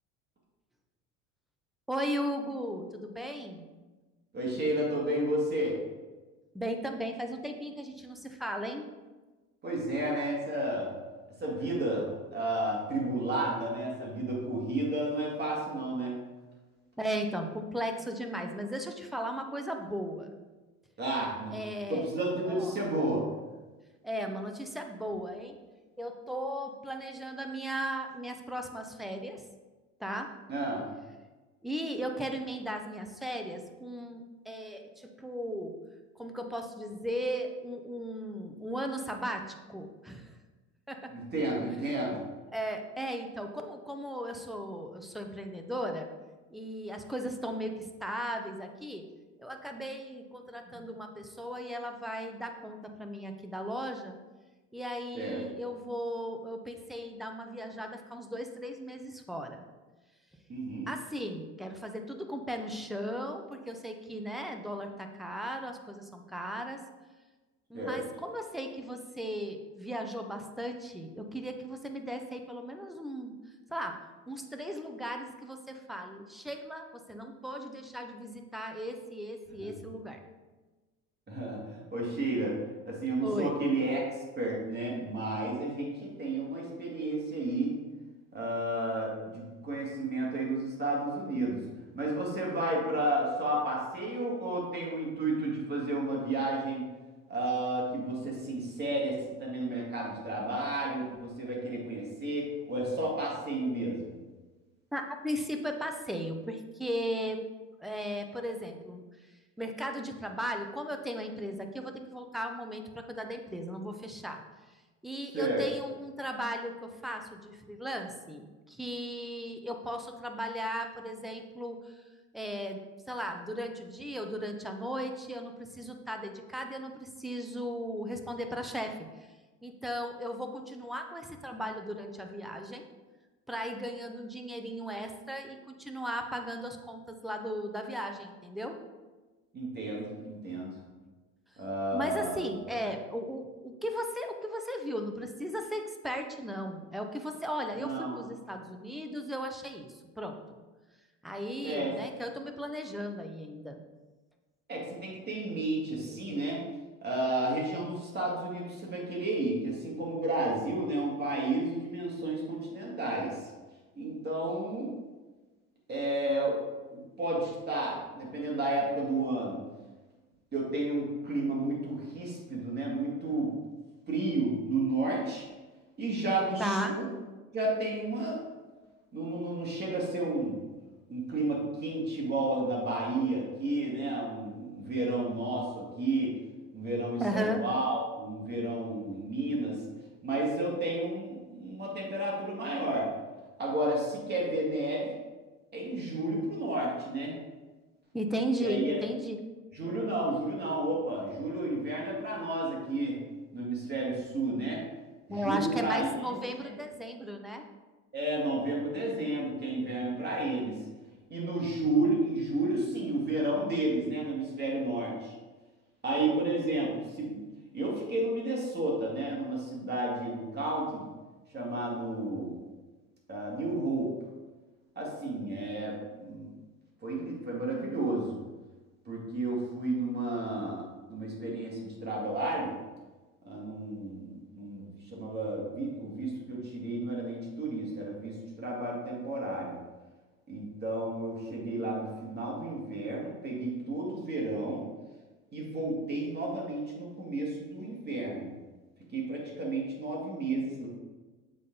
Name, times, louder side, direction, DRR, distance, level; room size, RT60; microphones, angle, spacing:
voice 1, 1.9-3.7 6.5-8.8 17.0-20.4 21.5-22.1 22.5-22.8 24.0-25.6 26.0-29.4 30.0-30.3 31.6-35.8 36.2-40.3 40.9-41.1 42.5-46.1 46.5-49.1 49.4-54.1 54.7-59.6 60.9-66.8 67.7-73.4 73.7-74.0 74.3-80.2 83.2-83.5 104.9-107.4 107.8-109.0 109.6-114.4 115.0-122.0 122.3-129.0 129.6-132.8 133.5-138.7 141.9-150.6 151.2-153.8 176.6-177.0 187.2-187.6 198.1-199.4 205.3-207.6, equal, ahead, 4 dB, 0.7 m, -36 dB
voice 2, 4.3-5.7 9.6-10.9 11.4-16.2 21.0-21.5 21.9-23.3 30.5-30.9 41.1-42.2 50.7-50.8 55.1-55.4 60.5-60.9 67.7-68.0 79.6-79.8 81.3-82.6 82.9-87.7 88.3-96.9 97.3-104.1 115.3-115.7 139.5-140.8 141.6-142.4 147.8-148.2 151.6-151.9 154.7-156.6 157.0-163.5 164.0-164.9 165.9-166.6 166.9-169.6 170.5-173.5 174.1-175.5 176.0-177.1 177.5-178.4 179.1-180.6 181.1-186.3 186.7-189.8 190.2-193.1 193.6-195.2 195.7-197.4 198.6-199.0 199.7-203.2 203.5-204.8 205.3-206.7 208.1-210.8 211.3-215.3 216.0-217.4 217.7-221.0 221.5-222.6 223.3-224.1 225.0-226.5 227.0-228.4 229.1-232.7 233.4-239.8 240.5-244.9 245.5-248.5 249.1-250.9, right 2 dB, 25° right, -3 dB, 2.1 m, -32 dB
7.4 x 3.9 x 3.9 m, 1.2 s
hypercardioid pair, 85°, 38 cm